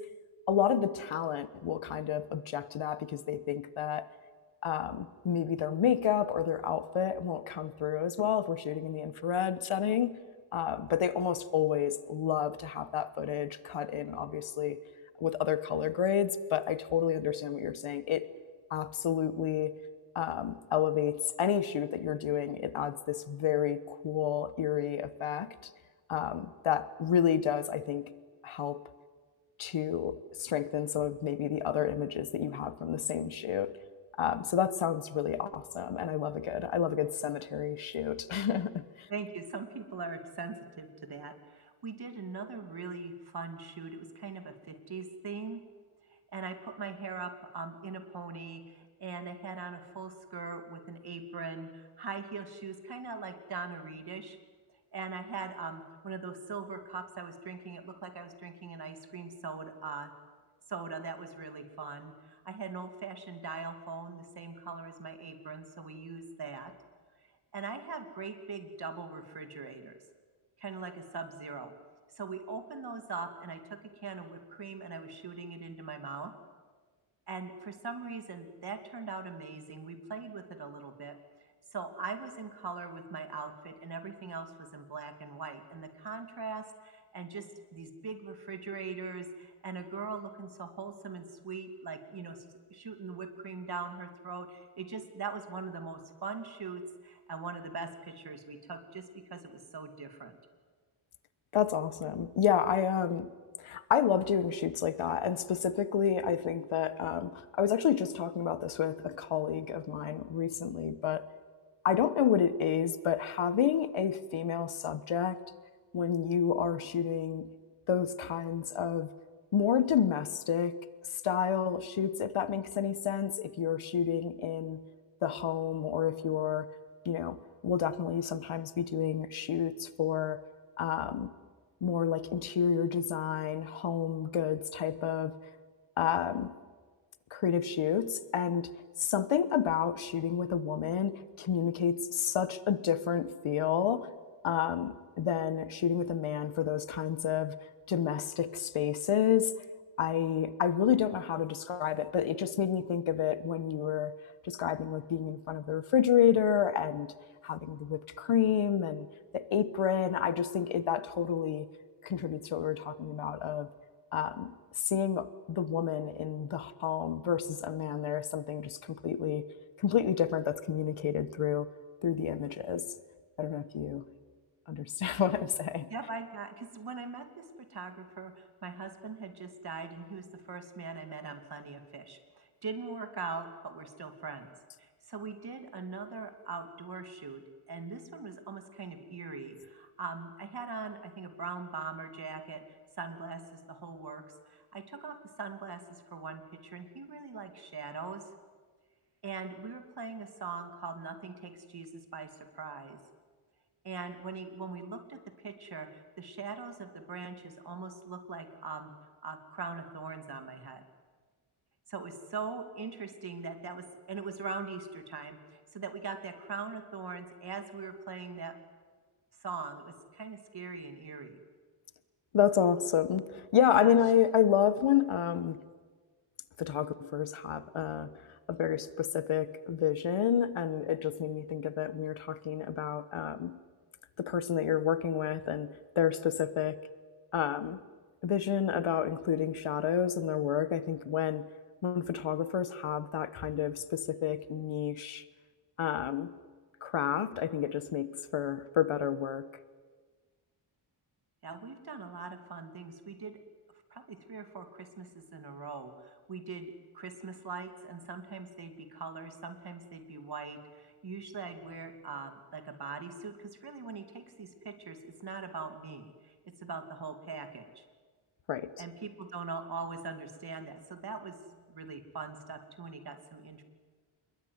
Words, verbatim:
a lot of the talent will kind of object to that because they think that um, maybe their makeup or their outfit won't come through as well if we're shooting in the infrared setting. Um, but they almost always love to have that footage cut in, obviously, with other color grades. But I totally understand what you're saying. It absolutely um, elevates any shoot that you're doing. It adds this very cool, eerie effect um, that really does, I think, help to strengthen some of maybe the other images that you have from the same shoot. Um, so that sounds really awesome, and I love a good, I love a good cemetery shoot. Thank you. Some people are sensitive to that. We did another really fun shoot. It was kind of a fifties theme, and I put my hair up um, in a pony, and I had on a full skirt with an apron, high heel shoes, kind of like Donna Reed-ish. And I had um, one of those silver cups I was drinking. It looked like I was drinking an ice cream soda. Uh, soda. That was really fun. I had an old-fashioned dial phone, the same color as my apron, so we used that. And I have great big double refrigerators, kind of like a Sub-Zero. So we opened those up, and I took a can of whipped cream, and I was shooting it into my mouth. And for some reason, that turned out amazing. We played with it a little bit. So I was in color with my outfit, and everything else was in black and white. And the contrast, and just these big refrigerators, and a girl looking so wholesome and sweet, like, you know, shooting the whipped cream down her throat. It just, that was one of the most fun shoots and one of the best pictures we took, just because it was so different. That's awesome. Yeah, I um, I love doing shoots like that. And specifically, I think that, um, I was actually just talking about this with a colleague of mine recently, but I don't know what it is, but having a female subject when you are shooting those kinds of more domestic style shoots, if that makes any sense, if you're shooting in the home, or if you're, you know, we'll definitely sometimes be doing shoots for um, more like interior design, home goods type of um, creative shoots. And something about shooting with a woman communicates such a different feel um, than shooting with a man for those kinds of domestic spaces. I I really don't know how to describe it, but it just made me think of it when you were describing like being in front of the refrigerator and having the whipped cream and the apron. I just think it, that totally contributes to what we were talking about of um, seeing the woman in the home versus a man. There is something just completely, completely different that's communicated through through the images. I don't know if you understand what I'm saying. Yep, I got, because when I met this photographer, my husband had just died, and he was the first man I met on Plenty of Fish. Didn't work out, but we're still friends. So we did another outdoor shoot, and this one was almost kind of eerie. Um, I had on, I think, a brown bomber jacket, sunglasses, the whole works. I took off the sunglasses for one picture, and he really liked shadows. And we were playing a song called Nothing Takes Jesus by Surprise. And when he, when we looked at the picture, the shadows of the branches almost looked like um, a crown of thorns on my head. So it was so interesting that that was, and it was around Easter time, so that we got that crown of thorns as we were playing that song. It was kind of scary and eerie. That's awesome. Yeah, I mean, I, I love when um, photographers have a, a very specific vision, and it just made me think of it when you're talking about um, the person that you're working with and their specific um, vision about including shadows in their work. I think when when photographers have that kind of specific niche um, craft, I think it just makes for, for better work. Yeah, we've done a lot of fun things. We did probably three or four Christmases in a row. We did Christmas lights, and sometimes they'd be colors, sometimes they'd be white. Usually I'd wear uh, like a bodysuit, because really when he takes these pictures, it's not about me. It's about the whole package. Right. And people don't always understand that. So that was really fun stuff too, and he got some interesting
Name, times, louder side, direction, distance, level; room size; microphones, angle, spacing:
voice 1, 0.5-4.1 4.6-10.2 10.5-14.8 15.2-18.3 18.7-19.8 20.1-25.5 26.1-28.8 29.6-33.7 34.2-39.1 101.5-103.3 103.6-111.3 111.8-115.4 115.9-117.5 117.9-119.1 119.5-120.8 121.2-124.9 125.2-126.7 127.0-130.4 130.8-131.3 131.8-135.4 136.0-136.6 137.3-138.7 139.0-144.1 144.4-147.5 147.9-149.6 150.0-154.2 154.4-157.1 157.4-159.1 159.3-161.7 162.0-163.7 164.1-169.5 169.8-171.7 172.0-172.9 173.4-174.1 174.7-175.9 222.3-225.6 226.6-228.1 228.5-233.6 234.2-236.8 237.3-237.8 238.2-241.5 241.8-245.2 245.8-246.4 246.8-249.5 268.5-268.7, left 9 dB, 80° left, 1.2 m, -30 dB
voice 2, 39.1-45.6 46.1-54.4 54.9-60.1 60.7-66.7 67.5-69.9 70.6-71.7 72.2-76.3 77.3-81.2 81.7-87.5 87.7-92.4 92.7-100.4 175.9-184.5 184.8-192.6 193.0-194.2 194.5-198.2 199.2-203.0 203.8-208.9 209.2-210.8 211.9-218.5 219.4-221.4 223.7-223.9 251.4-253.4 253.9-267.8 268.8-273.6, right 4 dB, 50° right, 2.8 m, -41 dB
26.5 x 22.0 x 9.6 m
wide cardioid pair, 135°, 49 cm